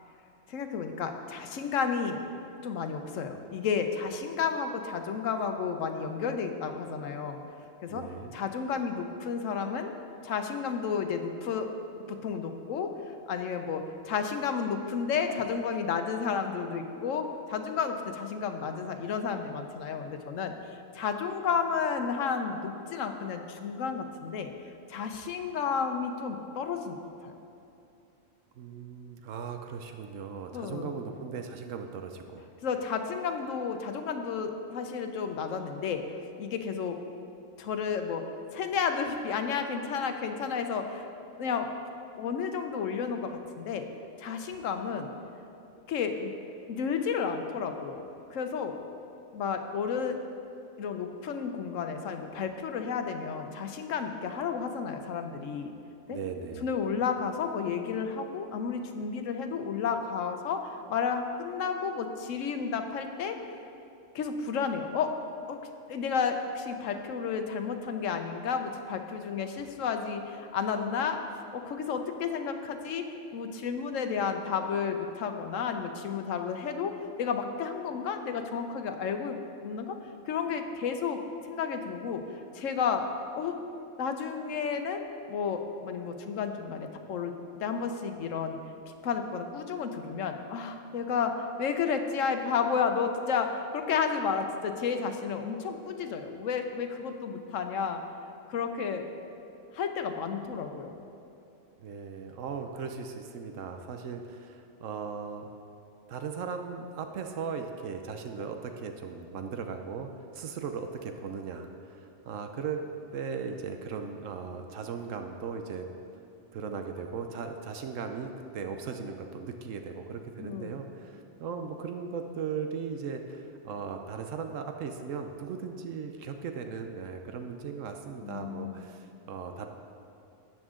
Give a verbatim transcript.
생각해보니까 자신감이 좀 많이 없어요. 이게 자신감하고 자존감하고 많이 연결되어 있다고 하잖아요. 그래서 네. 자존감이 높은 사람은 자신감도 이제 높은, 보통 높고, 아니면 뭐 자신감은 높은데 자존감이 낮은 사람들도 있고, 자존감은 높은데 자신감은 낮은 사람, 이런 사람들이 많잖아요. 근데 저는 자존감은 한 높진 않고 그냥 중간 같은데 자신감이 좀 떨어지는 것 같아요. 음, 아, 그러시군요. 자존감은 높은데 자신감은 떨어지고. 그래서 자신감도, 자존감도 사실 좀 낮았는데, 이게 계속 저를 뭐 세뇌하듯이 아니야, 괜찮아, 괜찮아 해서 그냥 어느 정도 올려놓은 것 같은데, 자신감은 이렇게 늘지를 않더라고요. 그래서 막 어른, 이런 높은 공간에서 발표를 해야 되면 자신감 있게 하려고 하잖아요, 사람들이. 네? 저는 올라가서 뭐 얘기를 하고 아무리 준비를 해도 올라가서 말을 끝나고 뭐 질의응답할 때 계속 불안해요. 어? 혹시 내가 혹시 발표를 잘못한 게 아닌가? 뭐 발표 중에 실수하지 않았나? 어, 거기서 어떻게 생각하지? 뭐 질문에 대한 답을 못하거나 아니면 질문 답을 해도 내가 맞게 한 건가? 내가 정확하게 알고 있는가? 그런 게 계속 생각이 들고, 제가 어? 나중에는 뭐, 아니 뭐 중간중간에 어릴 때 한 번씩 이런 비판을 꾸중을 들으면, 아, 내가 왜 그랬지? 아이 바보야, 너 진짜 그렇게 하지 마라. 진짜 제 자신을 엄청 꾸짖어요. 왜, 왜 그것도 못하냐? 그렇게 할 때가 많더라고요. 네, 어, 그러실 수 있습니다. 사실 어, 다른 사람 앞에서 이렇게 자신을 어떻게 좀 만들어가고 스스로를 어떻게 보느냐, 아, 그럴 때 이제 그런 어, 자존감도 이제 드러나게 되고 자, 자신감이 그때 없어지는 것도 느끼게 되고 그렇게 되는데요. 어, 뭐 그런 것들이 이제 어, 다른 사람들 앞에 있으면 누구든지 겪게 되는 네, 그런 문제인 것 같습니다. 뭐 어, 답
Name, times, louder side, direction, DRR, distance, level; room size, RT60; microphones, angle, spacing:
voice 1, 0.5-2.2 2.6-7.4 7.8-8.0 8.3-9.9 10.2-11.7 12.1-12.9 13.3-24.5 24.9-27.3 30.5-30.9 32.6-36.0 36.4-37.0 37.6-38.2 38.5-41.1 41.4-41.7 42.2-43.9 44.2-45.1 45.9-46.3 46.7-48.0 48.3-48.8 49.3-50.2 50.8-55.7 56.1-56.2 56.6-63.4 64.1-65.1 65.5-65.6 65.9-71.2 71.5-73.1 73.3-80.0 80.3-81.2 81.5-82.2 82.5-83.0 83.3-83.6 84.0-85.0 85.3-87.3 87.6-88.6 89.0-98.0 98.5-99.1 99.7-100.9 120.4-120.8 128.2-128.9, left 6 dB, 85° left, 6 dB, 1.1 m, -32 dB
voice 2, 7.9-8.3 28.6-32.5 56.1-56.7 101.8-105.5 106.1-112.8 113.1-115.9 116.5-129.7, right 6 dB, 85° right, 5 dB, 1.1 m, -38 dB
12.5 x 9.0 x 3.7 m, 2.8 s
omnidirectional pair, 1.3 m